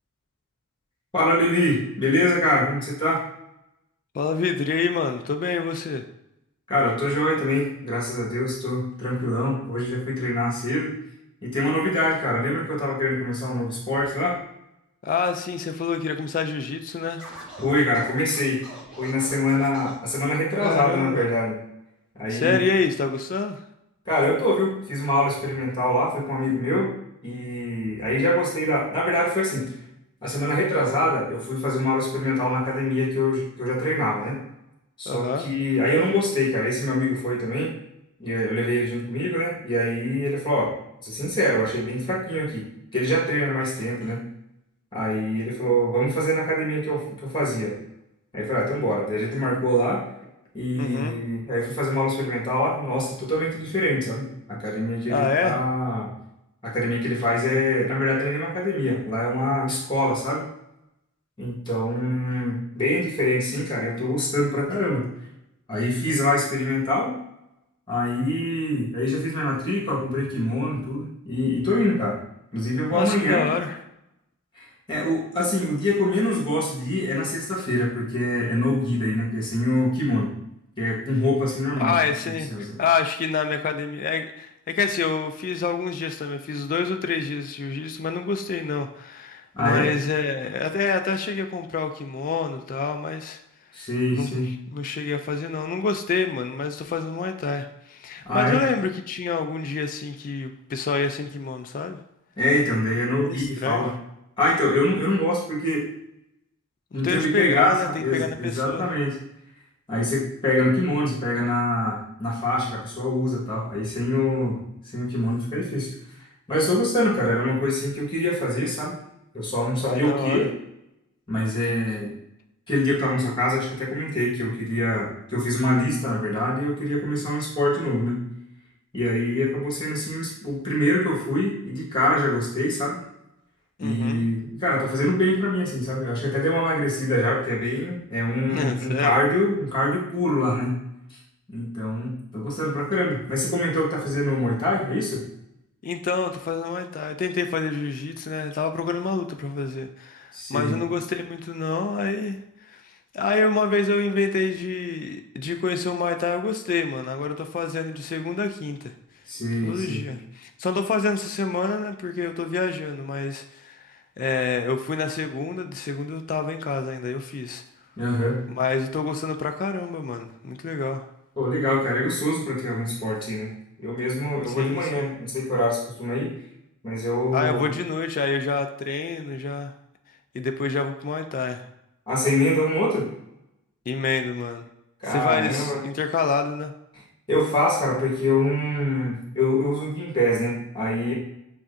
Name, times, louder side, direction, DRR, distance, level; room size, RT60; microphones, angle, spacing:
voice 1, 1.1-3.2 6.7-10.9 11.4-14.4 17.6-18.6 19.0-21.5 22.2-22.6 24.1-26.9 27.2-29.7 30.2-34.4 35.0-37.8 38.2-40.7 41.0-42.7 42.9-44.2 44.9-47.8 48.3-50.0 50.5-56.1 56.6-60.5 61.4-65.0 65.7-67.1 67.9-72.2 72.5-73.4 74.9-80.3 80.8-82.0 82.2-82.7 89.5-89.9 93.7-94.5 98.2-98.6 102.4-103.9 104.4-105.8 106.9-109.2 109.9-114.6 114.9-115.9 116.5-119.0 119.3-120.5 121.3-122.1 122.7-128.2 128.9-133.0 133.8-140.8 141.5-145.2 150.3-150.7 159.3-160.0 168.0-168.4 171.4-173.5 173.8-176.3 176.8-177.7 182.1-183.1 185.0-185.8 187.3-191.1, left 1 dB, 20° left, -5 dB, 1.4 m, -24 dB
voice 2, 4.1-6.0 15.0-17.2 20.6-21.3 22.3-23.6 35.1-35.5 50.8-51.2 55.1-55.6 72.9-73.8 81.8-93.4 94.1-94.4 94.7-102.0 103.2-103.8 106.9-108.9 119.8-120.5 133.8-134.3 138.5-139.2 145.8-152.4 152.7-152.8 153.1-158.9 159.6-167.6 168.5-171.1 174.5-175.1 177.3-179.7 180.3-181.6 183.9-184.7 185.0-186.7, left 5 dB, 40° left, 7 dB, 0.3 m, -27 dB
Scratching (performance technique), 17.2-20.0, right 1 dB, 5° right, 1.2 m, -41 dB
7.2 x 2.5 x 2.6 m, 0.81 s
head